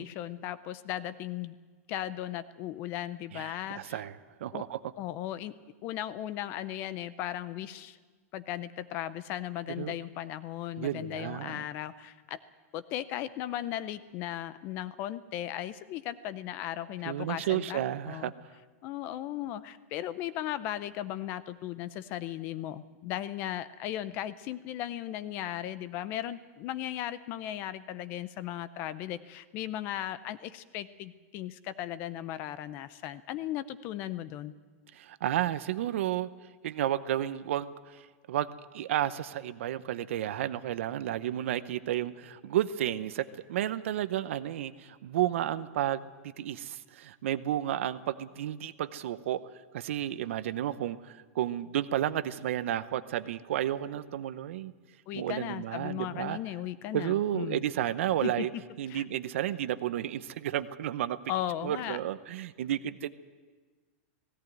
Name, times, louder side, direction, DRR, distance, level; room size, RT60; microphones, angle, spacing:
voice 1, 0.0-1.5 1.9-4.0 4.5-4.6 5.0-5.6 5.8-8.0 8.3-12.4 12.7-18.3 18.8-34.5 55.1-57.6 58.2-58.5 58.9-59.0 61.3-62.0, left 12 dB, 25° left, 15 dB, 0.5 m, -37 dB
voice 2, 3.3-4.8 9.8-9.9 10.8-11.6 17.0-18.3 34.9-36.3 36.6-38.5 38.7-49.4 49.7-54.7 55.1-56.4 56.9-58.5 58.8-61.2 61.6-63.1, right 12 dB, 55° right, 14 dB, 0.8 m, -32 dB
17.0 x 17.0 x 9.2 m, 1.4 s
supercardioid pair, 175°, 8 cm